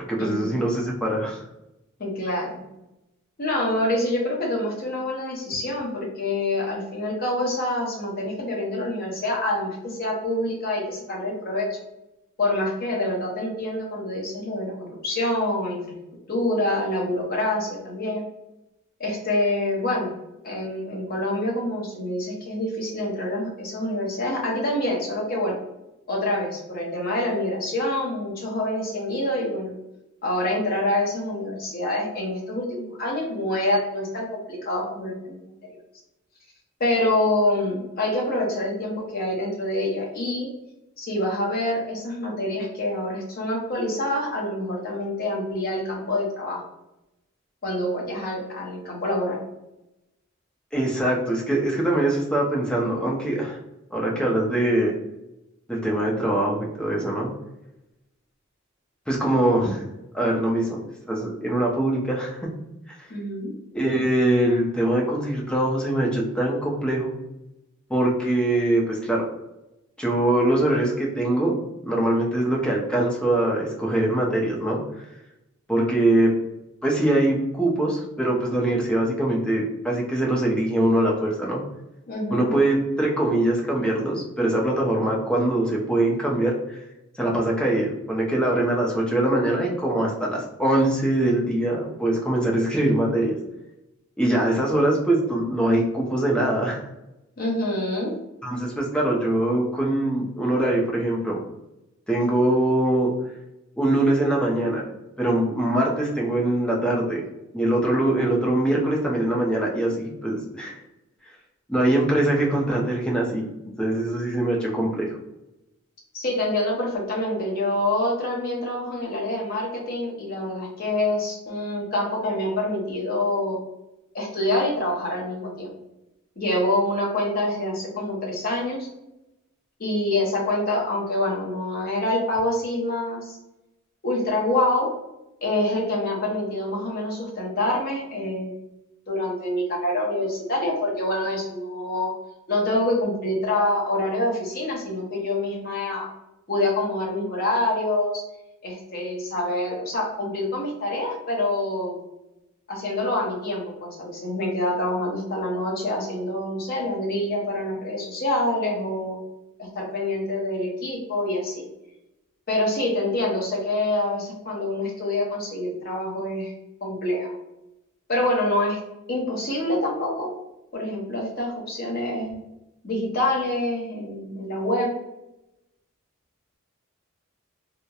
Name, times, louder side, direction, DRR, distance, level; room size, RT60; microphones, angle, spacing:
voice 1, 0.0-1.4 50.7-53.6 53.9-54.9 55.7-57.3 59.1-59.8 60.1-60.8 61.1-62.5 62.9-63.0 63.7-67.1 67.9-69.3 70.0-71.6 71.8-74.8 75.7-76.3 76.8-81.6 82.3-86.5 87.2-93.3 94.2-96.9 98.4-101.4 102.1-103.1 103.8-104.9 105.2-107.2 107.5-110.8 111.7-113.5 113.8-115.2, right 1 dB, 5° left, -3 dB, 0.4 m, -23 dB
voice 2, 2.0-2.6 3.4-11.8 12.4-14.7 15.0-16.0 16.3-18.2 19.0-20.1 20.4-25.6 26.1-29.7 30.2-35.5 36.8-40.5 41.0-46.6 47.6-49.4 63.1-63.5 82.1-82.6 97.4-98.1 116.1-123.6 124.1-125.7 126.4-128.9 129.8-133.4 134.0-134.9 135.4-138.5 139.1-142.1 142.5-146.1 146.5-148.2 148.6-152.0 152.7-159.2 159.6-161.7 162.5-166.5 166.8-167.3 168.1-168.8 169.1-170.3 170.7-172.4 172.8-174.9, left 1 dB, 45° left, -2 dB, 0.7 m, -26 dB
2.8 x 2.0 x 2.3 m, 0.92 s
head